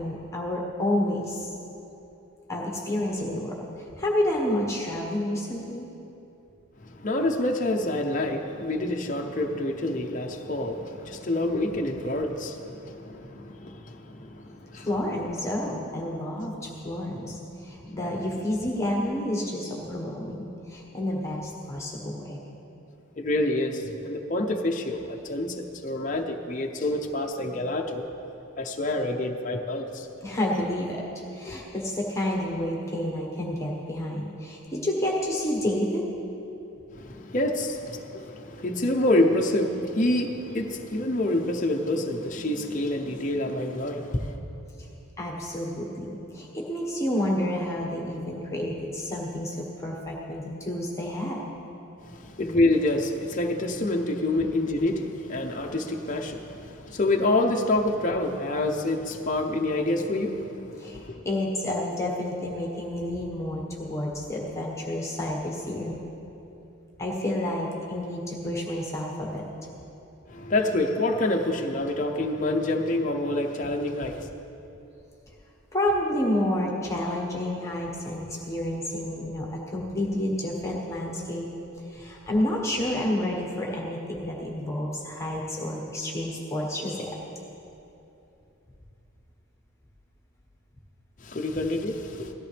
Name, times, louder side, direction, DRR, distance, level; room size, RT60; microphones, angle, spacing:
voice 1, 0.0-1.5 2.5-5.8 14.8-22.4 30.2-31.0 31.3-36.0 45.2-51.5 60.8-66.0 67.0-69.4 75.7-81.5 81.9-87.1, left 1 dB, 15° left, -2 dB, 1.3 m, -29 dB
voice 2, 6.8-14.9 16.4-16.5 17.1-17.3 17.8-18.0 23.2-28.0 28.6-30.1 31.5-31.6 36.9-44.4 52.0-61.2 70.3-74.3 91.2-92.3, left 1 dB, 35° left, 2 dB, 0.8 m, -27 dB
17.5 x 14.0 x 3.4 m, 2.9 s
head